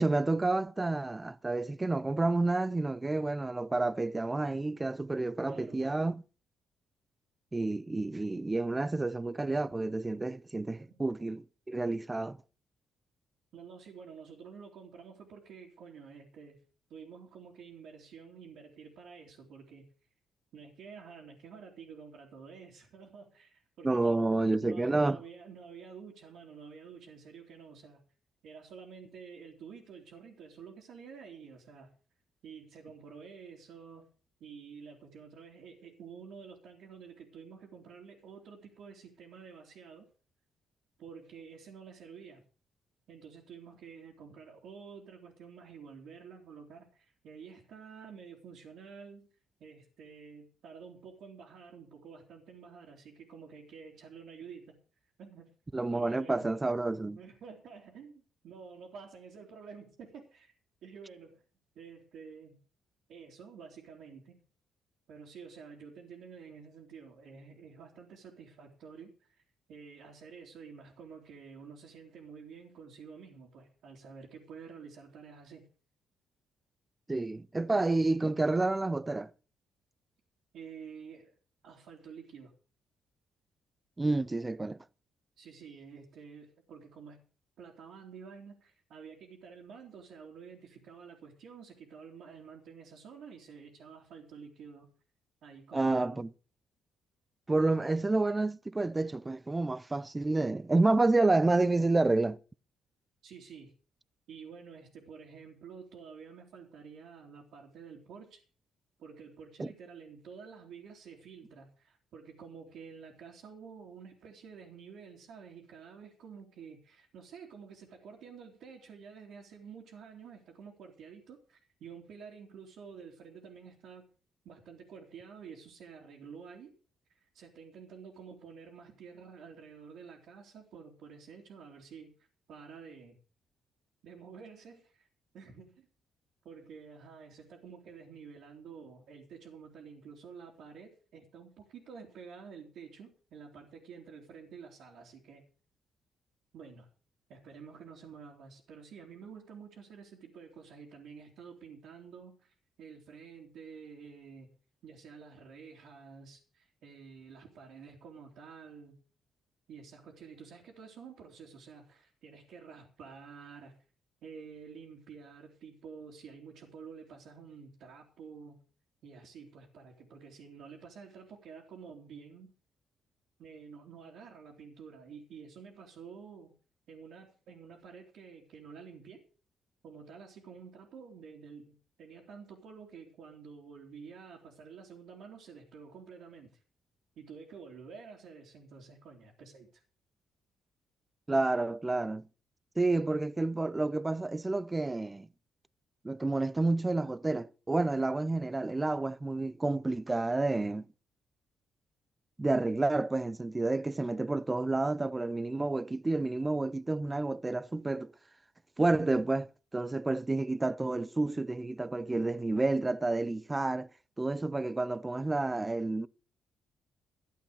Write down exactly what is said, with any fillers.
Eso me ha tocado hasta, hasta veces que no compramos nada, sino que, bueno, lo parapeteamos ahí, queda súper bien parapeteado y, y, y, y es una sensación muy calidad porque te sientes, te sientes útil y realizado. No, no, sí, bueno, nosotros no lo compramos fue porque, coño, este, tuvimos como que inversión, invertir para eso, porque no es que, ajá, no es que es baratico comprar todo eso, porque no, No, yo sé no, que no no. había, no había ducha, mano, no había ducha, en serio que no, o sea, era solamente el tubito, el chorrito, eso es lo que salía de ahí, o sea, y se compró eso, y la cuestión otra vez, eh, eh, hubo uno de los tanques donde que tuvimos que comprarle otro tipo de sistema de vaciado, porque ese no le servía. Entonces tuvimos que comprar otra cuestión más y volverla a colocar. Y ahí está, medio funcional. Este, tarda un poco en bajar, un poco bastante en bajar, así que como que hay que echarle una ayudita. Los mojones pasan Porque sabrosos. no, no pasan, ese es el problema. Y bueno, este, eso básicamente. Pero sí, o sea, yo te entiendo en, en ese sentido. Es, es bastante satisfactorio eh, hacer eso y más como que uno se siente muy bien consigo mismo, pues, al saber que puede realizar tareas así. Sí. Epa, ¿y, y con qué arreglaron las goteras? Eh, asfalto líquido. Mm, sí, sé cuál es. Sí, sí, este, porque como es plata banda y vaina, había que quitar el manto, o sea, uno identificaba la cuestión, se quitaba el, ma- el manto en esa zona y se echaba asfalto líquido ahí Ah, como... por, por lo, eso es lo bueno de ese tipo de techo, pues es como más fácil de... Es más fácil a la vez más difícil de arreglar. Sí, sí. Y bueno, este, por ejemplo, todavía me faltaría la parte del porche, porque el porche literal en todas las vigas se filtra, porque como que en la casa hubo una especie de desnivel, ¿sabes? Y cada vez como que, no sé, como que se está cuarteando el techo ya desde hace muchos años, está como cuarteadito, y un pilar incluso del frente también está bastante cuarteado y eso se arregló ahí. Se está intentando como poner más tierra alrededor de la casa por, por ese hecho, a ver si para de de moverse, porque ajá, eso está como que desnivelando el techo como tal. Incluso la pared está un poquito despegada del techo, en la parte aquí entre el frente y la sala, así que bueno, esperemos que no se mueva más. Pero sí, a mí me gusta mucho hacer ese tipo de cosas y también he estado pintando el frente, eh, ya sea las rejas, eh, las paredes como tal y esas cuestiones. Y tú sabes que todo eso es un proceso, o sea, tienes que raspar, eh, limpiar, tipo, si hay mucho polvo le pasas un trapo y así, pues, para que, porque si no le pasas el trapo queda como bien, eh, no, no agarra la pintura. Y, y eso me pasó en una, en una pared que, que no la limpié, como tal, así con un trapo, de, del- tenía tanto polvo que cuando volvía a pasar en la segunda mano se despegó completamente. Y tuve que volver a hacer eso, entonces, coño, es pesadito. Claro, claro. Sí, porque es que el po- lo que pasa, eso es lo que, lo que molesta mucho de las goteras. O bueno, el agua en general. El agua es muy complicada de, de arreglar, pues en sentido de que se mete por todos lados, hasta por el mínimo huequito, y el mínimo huequito es una gotera súper fuerte, pues. Entonces, por eso tienes que quitar todo el sucio, tienes que quitar cualquier desnivel, trata de lijar, todo eso para que cuando pongas la, el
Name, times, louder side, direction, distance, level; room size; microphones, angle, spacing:
voice 1, 0.0-6.2 7.5-12.4 23.8-25.2 55.7-57.2 77.1-79.3 84.0-84.8 95.7-96.3 97.5-102.4 109.6-109.7 191.3-192.2 192.8-195.3 196.0-200.9 202.4-208.1 208.8-213.9 214.2-216.1, right 2 dB, 20° right, 0.5 m, -29 dB
voice 2, 5.5-6.1 13.5-16.6 16.9-19.8 20.5-28.0 28.4-31.9 32.4-34.1 34.4-40.1 41.0-42.4 43.1-49.3 49.6-54.8 55.2-55.5 55.9-56.5 57.1-60.5 60.8-61.4 61.7-62.6 63.1-64.4 65.1-69.3 69.7-75.7 80.5-81.3 81.6-82.5 85.4-87.2 87.6-94.9 95.4-96.2 103.2-103.7 104.3-108.4 109.0-124.1 124.4-126.7 127.2-132.1 132.5-133.2 134.0-135.1 135.3-135.9 136.4-145.4 146.5-146.9 147.3-154.5 154.8-158.9 159.7-163.8 164.2-168.6 169.0-172.5 173.4-176.5 176.9-179.2 179.8-186.5 187.2-189.8, right 6 dB, 75° right, 3.2 m, -50 dB
14.0 x 8.5 x 6.8 m
cardioid pair, 90°, 0 cm